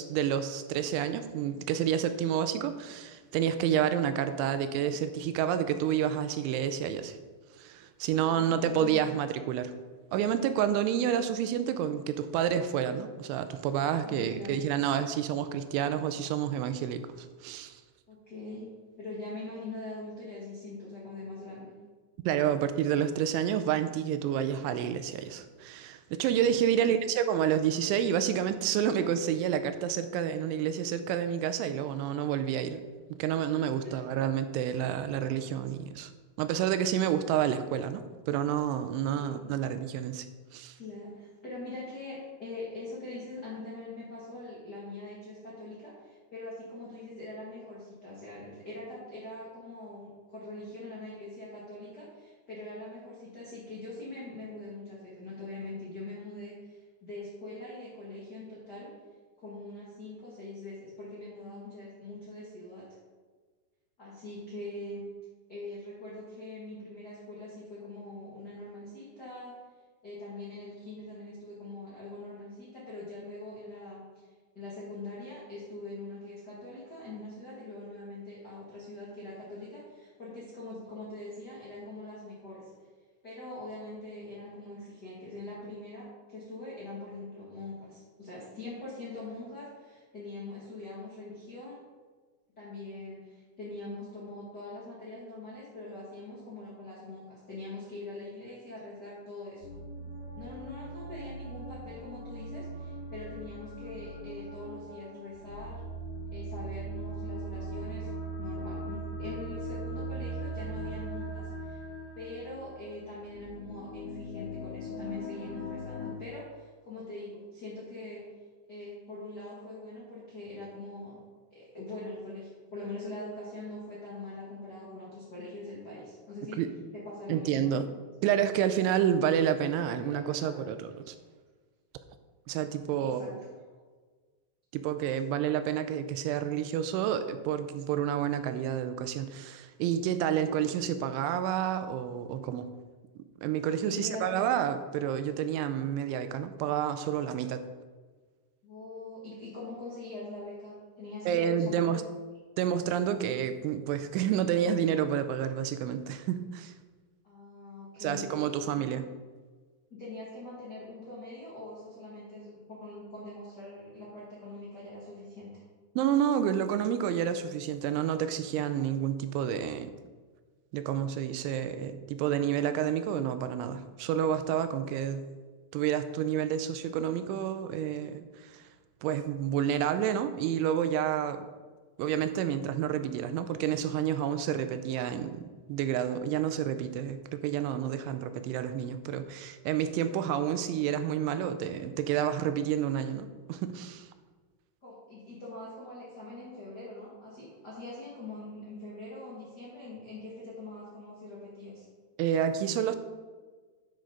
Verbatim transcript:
de los trece años, que sería séptimo básico, tenías que llevar una carta de que certificaba de que tú ibas a esa iglesia y así. Si no, no te podías matricular. Obviamente cuando niño era suficiente con que tus padres fueran, ¿no? O sea, tus papás que, que dijeran, no, si somos cristianos o si somos evangélicos. Ok, pero ya me imagino de adulto ya es distinto, o sea, cuando es más grande. Claro, a partir de los trece años va en ti que tú vayas a la iglesia y eso. De hecho, yo dejé de ir a la iglesia como a los dieciséis y básicamente solo me conseguía la carta cerca de, en una iglesia cerca de mi casa y luego no, no volví a ir. Que no me, no me gustaba realmente la, la religión y eso. A pesar de que sí me gustaba la escuela, ¿no? Pero no, no, no la religión en sí. Claro, pero mira que eh, eso que dices, a mí también me pasó, l- la mía de hecho es católica, pero así como tú dices, era la mejorcita, o sea, era, cat- era como con religión, era una iglesia católica, pero era la mejorcita, así que yo sí me, me mudé muchas veces, no te voy a mentir, yo me mudé de escuela y de colegio en total como unas cinco o seis veces, porque me mudaba muchas, mucho de ciudad. Así que eh, recuerdo que mi primera escuela sí fue como una normalcita, eh, también en el kinder también estuve como algo normalcita, pero ya luego en la, en la secundaria estuve en una que es católica, en una ciudad, y luego nuevamente a otra ciudad que era católica, porque es como, como te decía, eran como las mejores, pero obviamente eran como exigentes. En la primera que estuve eran, por ejemplo, monjas, o sea, cien por ciento monjas, teníamos, estudiábamos religión. También teníamos como todas las materias normales, pero lo hacíamos como lo- las monjas. Teníamos que ir a la iglesia, a rezar, todo eso. No, no nos pedían ningún papel como tú dices, pero teníamos que eh, todos los días rezar, eh, sabernos las oraciones normal. Mm, En el segundo colegio ya no habían monjas, pero eh, también eran como exigente con eso, también seguíamos rezando, pero como te digo, siento que eh, por un lado fue bueno porque era como eh, bueno el colegio, por lo menos la educación no fue tan mala comparado con otros colegios del país. No sé si Cl- te pasa lo mismo. Entiendo. Claro, es que al final vale la pena alguna cosa por otro, ¿no? O sea, tipo, Exacto. tipo que vale la pena que, que sea religioso por, por una buena calidad de educación. ¿Y qué tal? ¿El colegio se pagaba o, o cómo? En mi colegio sí se Mira que, pagaba, pero yo tenía media beca, ¿no? Pagaba solo la mitad. oh, ¿y, y cómo conseguías la beca? ¿Tenías que Eh, demos- soporte? Demostrando que, pues, que no tenías dinero para pagar, básicamente. Ah, ok. O sea, así como tu familia. ¿Tenías que mantener un promedio o eso solamente es con, con demostrar la parte económica ya era suficiente? No, no, no, que lo económico ya era suficiente, no, no te exigían ningún tipo de, de, ¿cómo se dice? Eh, tipo de nivel académico, no, para nada. Solo bastaba con que tuvieras tu nivel de socioeconómico, eh, pues, vulnerable, ¿no? Y luego ya, obviamente, mientras no repitieras, ¿no? Porque en esos años aún se repetía en, de grado, ya no se repite, creo que ya no, no dejan repetir a los niños, pero en mis tiempos aún si eras muy malo, te, te quedabas repitiendo un año, ¿no? Co- Y, y tomabas como el examen en febrero, ¿no? Así, así hacían como en, en febrero o en diciembre, ¿en, en qué fecha tomabas como si repetías? Eh, aquí solo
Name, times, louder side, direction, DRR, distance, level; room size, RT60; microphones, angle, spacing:
voice 1, 0.0-7.2 7.5-9.7 10.1-17.8 22.3-32.8 33.2-36.1 36.4-40.3 40.5-40.8 126.6-126.7 127.3-127.9 128.2-131.2 132.5-133.4 134.7-142.7 143.4-147.7 151.3-152.0 152.6-156.7 158.0-159.1 166.0-169.9 170.7-175.2 175.7-178.6 179.0-181.5 182.0-185.4 185.7-194.1 202.2-203.0, right 9 dB, 90° right, 10 dB, 3.0 m, -29 dB
voice 2, 8.0-9.0 14.0-14.6 18.1-21.7 26.3-26.9 33.8-34.0 39.0-39.4 40.7-58.9 59.4-62.9 64.0-65.0 65.5-69.5 70.0-74.0 74.5-82.7 83.2-91.8 92.6-99.6 100.3-105.8 106.3-108.1 108.4-111.8 112.1-118.3 118.7-121.2 121.5-126.6 126.9-127.8 130.0-130.6 131.0-131.1 133.0-133.3 143.8-144.4 148.6-152.0 157.2-158.8 159.9-165.6 194.8-201.8, left 2 dB, 70° left, -7 dB, 0.9 m, -43 dB
sound 1, 99.6-116.1, right 1 dB, 10° left, 1.2 m, -39 dB
10.5 x 6.1 x 3.9 m, 1.4 s
omnidirectional pair, 5.3 m